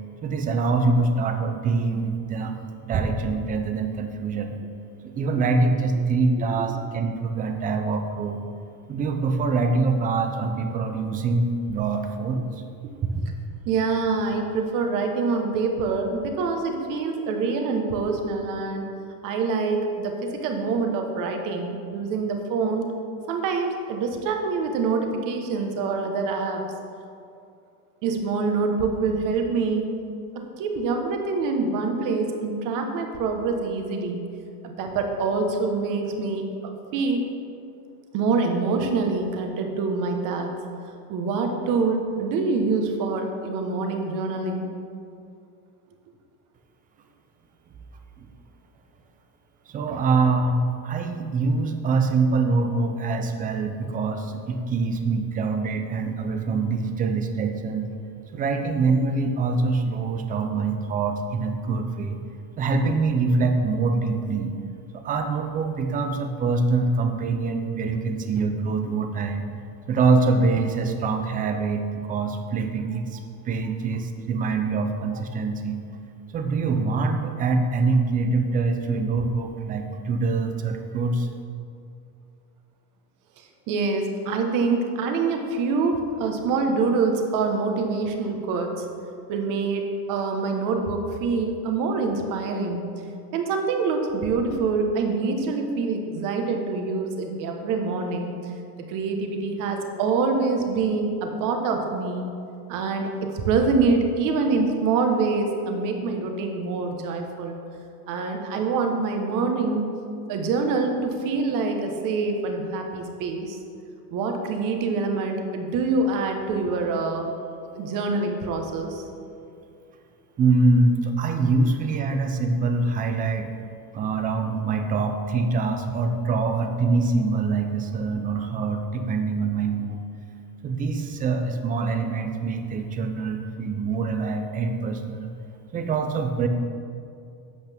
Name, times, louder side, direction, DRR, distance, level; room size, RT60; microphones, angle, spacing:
voice 1, 0.2-2.6 2.9-4.6 5.0-8.4 8.9-12.4 48.2-48.3 49.7-57.9 58.3-62.2 62.6-64.5 64.9-69.5 69.9-75.8 76.3-81.3 120.4-123.5 123.9-130.0 130.6-135.3 135.7-136.5, right 3 dB, 20° right, 6 dB, 0.5 m, -24 dB
voice 2, 13.7-18.9 19.2-22.9 23.3-26.6 28.0-29.9 30.3-34.3 34.6-37.3 38.1-40.5 41.1-44.7 83.7-88.8 89.3-89.8 90.1-92.9 93.3-98.4 98.8-102.3 102.7-107.6 108.1-109.8 110.3-113.6 114.1-117.3 117.8-119.0, right 4 dB, 45° right, 4 dB, 1.2 m, -25 dB
12.0 x 7.9 x 3.6 m, 2.5 s
cardioid pair, 160°, 44 cm